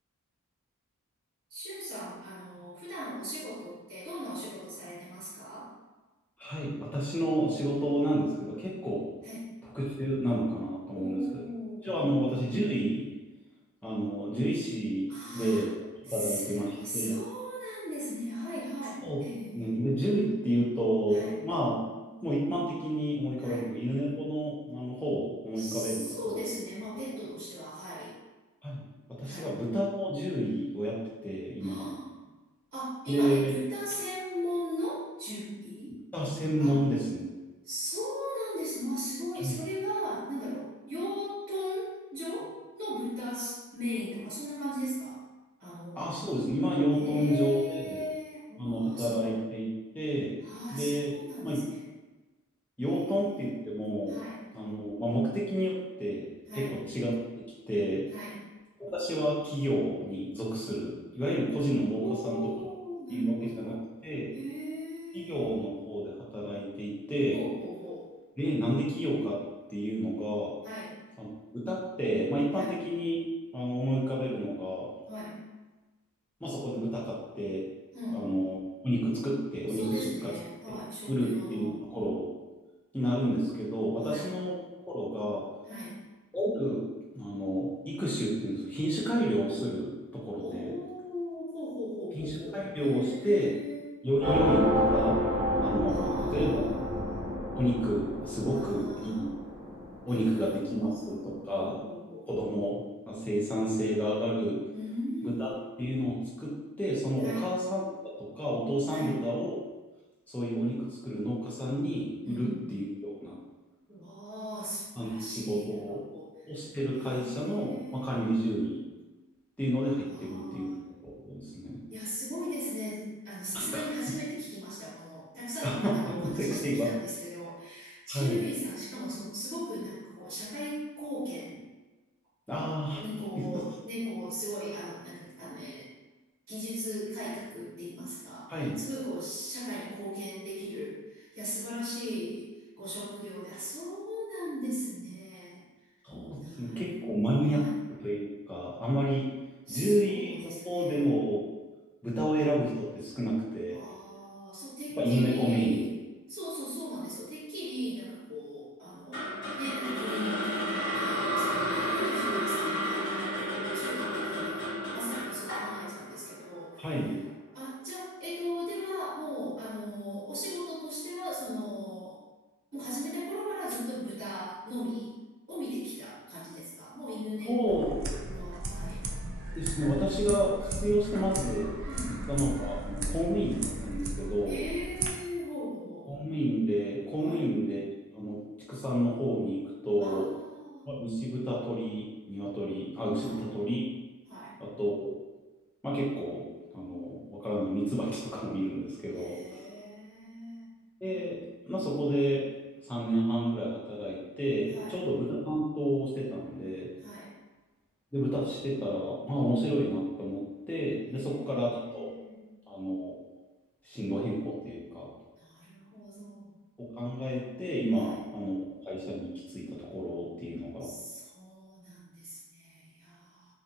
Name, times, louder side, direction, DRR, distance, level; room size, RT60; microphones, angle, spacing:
voice 1, 1.5-5.7 9.2-9.5 10.9-12.1 15.1-15.7 16.0-19.7 21.1-21.4 23.4-23.7 25.6-28.1 29.2-29.5 31.6-32.1 32.7-36.0 36.6-36.8 37.6-45.2 45.6-46.0 46.9-49.4 50.4-51.8 52.9-53.5 54.1-54.4 56.5-56.8 58.1-58.4 61.9-63.8 64.3-65.7 67.3-68.1 70.6-71.0 72.5-72.8 75.1-75.4 77.9-78.4 79.8-81.8 84.0-84.3 85.7-86.0 90.4-94.6 95.9-97.2 98.5-99.2 100.1-100.2 100.7-102.5 104.7-105.7 107.2-107.5 108.9-109.1 112.2-112.8 113.9-116.5 117.0-118.3 120.1-120.8 121.9-131.6 133.0-135.9 136.5-145.6 146.4-147.8 149.7-151.1 153.7-155.9 156.3-166.9 167.5-172.2 172.7-175.1 175.5-179.0 181.9-182.3 184.5-186.1 187.2-187.4 190.0-191.1 193.2-193.4 194.3-194.5 199.1-200.7 204.7-205.0 207.0-207.3 211.1-212.5 215.4-216.5 217.9-218.2 220.8-223.5, equal, 45° right, -10 dB, 1.1 m, -38 dB
voice 2, 6.4-9.1 9.7-11.4 11.8-13.1 13.8-15.7 16.0-17.2 19.0-19.2 19.5-21.8 22.1-26.4 28.6-31.9 33.1-33.6 36.1-37.3 39.4-39.5 46.0-48.0 48.6-50.4 50.7-51.1 51.4-51.6 52.8-54.2 54.5-56.3 56.5-57.2 57.7-58.0 58.9-62.4 63.1-63.7 64.0-64.3 65.1-67.4 68.4-69.4 69.7-70.5 71.2-71.3 71.5-73.2 73.5-74.9 76.4-77.6 78.1-78.6 78.8-80.3 80.7-80.8 81.1-82.3 82.9-84.6 84.9-85.5 86.3-86.8 87.1-90.8 92.1-93.5 94.0-95.2 95.6-96.7 97.5-99.3 100.1-101.8 102.3-104.6 105.2-105.5 105.8-107.9 108.2-109.6 110.3-113.4 115.0-116.0 116.5-118.8 119.6-120.7 121.0-121.8 123.5-123.8 125.6-126.9 128.1-128.4 132.5-133.0 133.4-133.5 138.5-138.8 146.0-147.7 148.0-149.3 149.7-151.5 152.0-153.8 155.0-155.9 166.8-167.2 177.4-178.0 179.6-184.6 186.1-187.9 188.1-188.4 188.7-190.3 190.9-193.8 194.6-195.1 195.8-196.4 196.7-199.6 201.0-201.4 201.7-202.5 202.9-206.9 208.1-210.4 210.7-212.1 212.7-213.2 213.8-215.1 216.8-218.6 218.9-219.3 219.5-220.9, equal, 5° left, -6 dB, 0.6 m, -31 dB
Beach distortion, 94.2-101.0, equal, 25° right, 0.7 m, -30 dB
sound 1, 159.1-167.3, equal, 50° left, 1.1 m, -32 dB
sound 2, 177.7-185.1, right 2 dB, 60° right, 0.4 m, -36 dB
2.4 x 2.4 x 2.6 m, 1.2 s
head